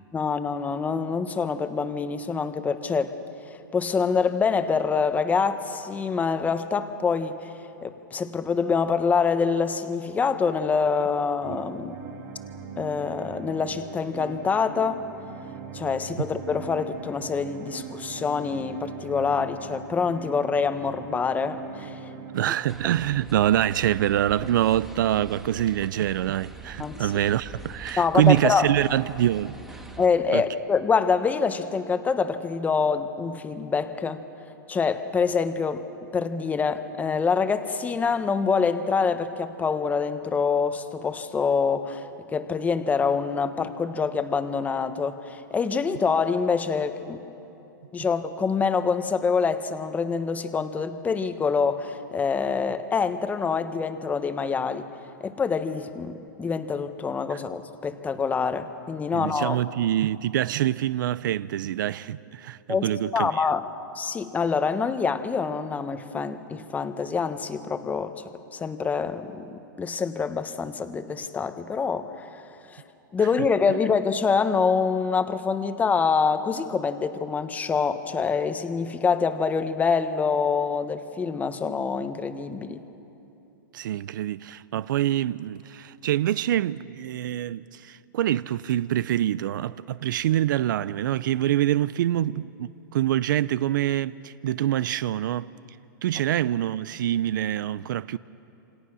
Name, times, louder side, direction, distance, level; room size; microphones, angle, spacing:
voice 1, 0.1-3.2 3.5-7.5 7.8-12.0 12.8-15.0 15.7-22.1 26.8-27.1 28.0-28.7 30.0-34.2 34.7-35.9 36.1-47.2 47.9-54.9 55.2-59.6 62.7-63.7 63.9-68.2 68.5-72.4 72.7-72.8 73.1-82.8, left 5 dB, 15° left, 1.2 m, -26 dB
sound 1, 11.4-23.4, right 6 dB, 45° right, 4.4 m, -41 dB
voice 2, 22.3-29.5 30.3-30.4 57.3-57.4 59.1-63.5 83.7-95.5 96.0-98.2, right 12 dB, 70° right, 0.5 m, -25 dB
sound 2, 22.7-30.1, right 3 dB, 5° right, 2.2 m, -43 dB
28.0 x 26.5 x 6.3 m
hypercardioid pair, 135°, 11 cm